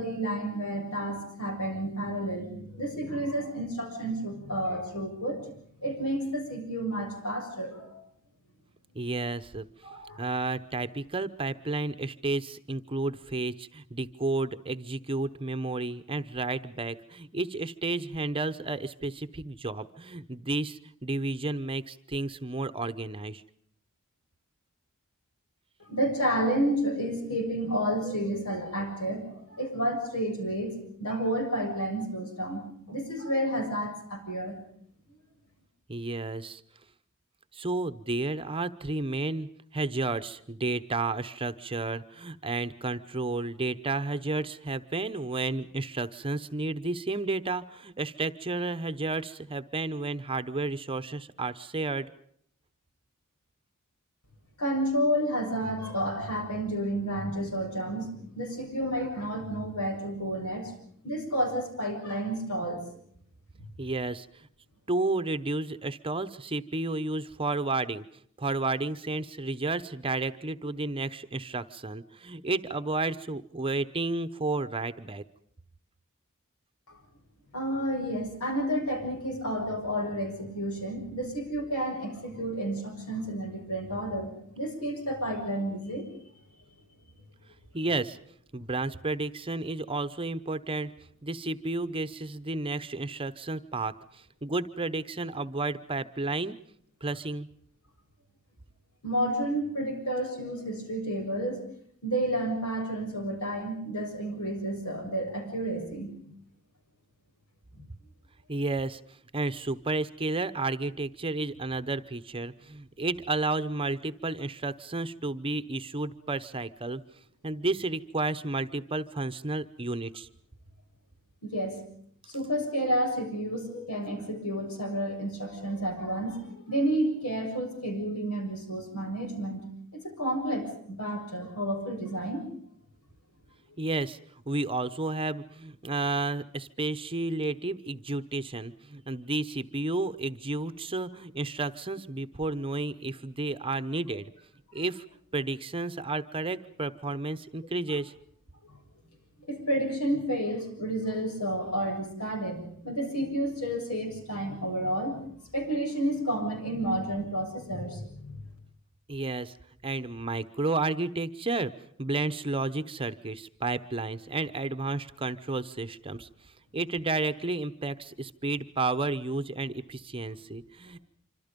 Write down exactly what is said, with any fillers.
line where tasks happen in parallel. This decreases instruction through, uh, throughput. It makes the C P U much faster. Yes, uh, typical pipeline stages include fetch, decode, execute, memory, and write back. Each stage handles a specific job. This division makes things more organized. The challenge is keeping all stages al- active. If one stage waits, the whole pipeline slows down. This is where hazards appear. Yes. So there are three main hazards: data, structure, and control. Data hazards happen when instructions need the same data. Structure hazards happen when hardware resources are shared. Control hazards uh, happen during branches or jumps. The C P U might not know where to go next. This causes pipeline stalls. Yes, to reduce stalls, C P U use forwarding. Forwarding sends results directly to the next instruction. It avoids waiting for write back. Ah, yes. Another technique is out of order execution. The C P U can execute instructions in a different order. This keeps the pipeline busy. Yes, branch prediction is also important. The C P U guesses the next instruction path. Good prediction avoid pipeline flushing. Modern predictors use history tables. They learn patterns over time. This increases uh, their accuracy. Yes, and superscalar architecture is another feature. It allows multiple instructions to be issued per cycle, and this requires multiple functional units. Yes, superscalar C P Us can execute several instructions at once. They need careful scheduling and resource management. It's a complex but uh, powerful design. Yes, we also have uh, speculative execution, and the C P U executes uh, instructions before knowing if they are needed. If predictions are correct, performance increases. If prediction fails, results uh, are discarded, but the C P U still saves time overall. Speculation is common in modern processors. Yes, and microarchitecture blends logic circuits, pipelines, and advanced control systems. It directly impacts speed, power use, and efficiency.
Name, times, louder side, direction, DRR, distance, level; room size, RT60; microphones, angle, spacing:
voice 1, 0.0-7.9 9.8-10.2 25.9-30.7 31.0-34.6 54.6-58.1 58.3-60.7 61.0-62.8 77.5-86.1 99.0-101.6 102.0-106.1 107.7-107.8 121.4-121.8 122.3-129.6 129.9-132.5 147.9-148.0 149.5-155.2 155.5-158.4, right 1 dB, 85° left, 4 dB, 7.5 m, -31 dB
voice 2, 8.9-9.7 10.2-23.4 35.9-36.6 37.5-52.1 63.8-64.5 64.9-68.1 68.4-75.2 87.7-88.2 88.5-90.9 91.2-96.5 97.0-97.5 108.5-117.0 117.4-120.3 133.8-134.2 134.5-144.3 144.7-145.0 145.3-148.1 159.1-159.5 159.8-161.7 162.0-166.3 166.7-171.0, right 3 dB, 25° right, 11 dB, 0.9 m, -32 dB
26.5 x 26.5 x 5.3 m, 0.64 s
head